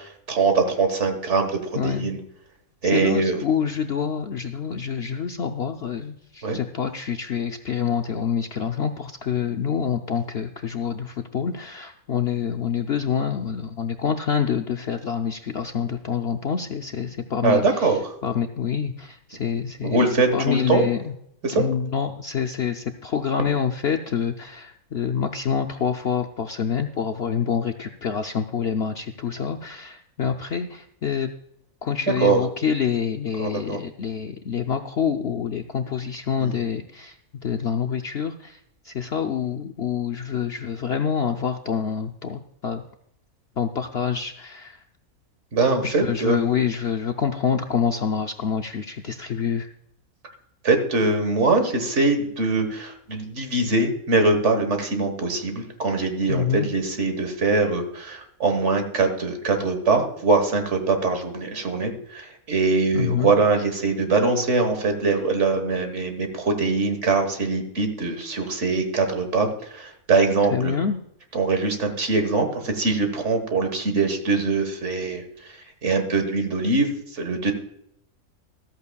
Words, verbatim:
trente à trente-cinq grammes de Ouais. protéines. C'est là Et euh, où je dois, je dois, je, je veux savoir, euh, je ouais, sais pas, tu, tu es expérimenté en musculation parce que nous, en tant que, que joueurs de football, on est, on est besoin, on est contraint de, de faire de la musculation de temps en temps. C'est, c'est, c'est ah, parmi, d'accord. parmi, oui, c'est, Vous c'est, le c'est faites tout le parmi temps, les, c'est ça? non, c'est, c'est, c'est programmé en fait, euh, euh, maximum trois fois par semaine pour avoir une bonne récupération pour les matchs et tout ça. Mais après, euh, quand tu as D'accord. évoqué les, D'accord, d'accord. les, les, les macros ou les compositions Mhm. des, de, de la nourriture, c'est ça où, où je veux, je veux vraiment avoir ton, ton, ta- ton partage. Ben, en Je veux, fait, je veux, euh, oui, je veux, je veux comprendre comment ça marche, comment tu, tu distribues. En fait, euh, moi, j'essaie de, de diviser mes repas le maximum possible. Comme j'ai dit, en fait, Mhm, j'essaie de faire euh, au moins quatre, quatre repas, voire cinq repas par journée. journée. Et euh, mhm, voilà, j'essaie de balancer en fait les- la- mes, mes- mes protéines, carbs et lipides euh, sur ces quatre repas. Par très exemple, bien. je t'aurais juste un petit exemple. En fait, si je prends pour le petit déj deux œufs et, et un peu d'huile d'olive, le, deux-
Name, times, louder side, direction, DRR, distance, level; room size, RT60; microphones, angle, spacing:
voice 1, 0.0-2.2 2.8-3.4 6.4-6.6 17.4-18.1 19.8-20.9 21.4-21.6 32.2-32.4 33.4-33.8 36.4-36.6 45.5-46.4 50.6-70.8 71.3-75.5 75.8-77.5, right 3 dB, 50° right, 6 dB, 1.7 m, -22 dB
voice 2, 1.8-2.1 2.8-17.9 18.2-21.1 21.5-31.3 31.8-37.1 37.4-38.6 38.8-42.8 43.6-44.8 45.8-49.7 56.3-56.7 62.9-63.4 70.5-71.0, left 7 dB, 55° left, 5 dB, 0.7 m, -26 dB
13.5 x 13.5 x 2.3 m, 0.74 s
omnidirectional pair, 1.6 m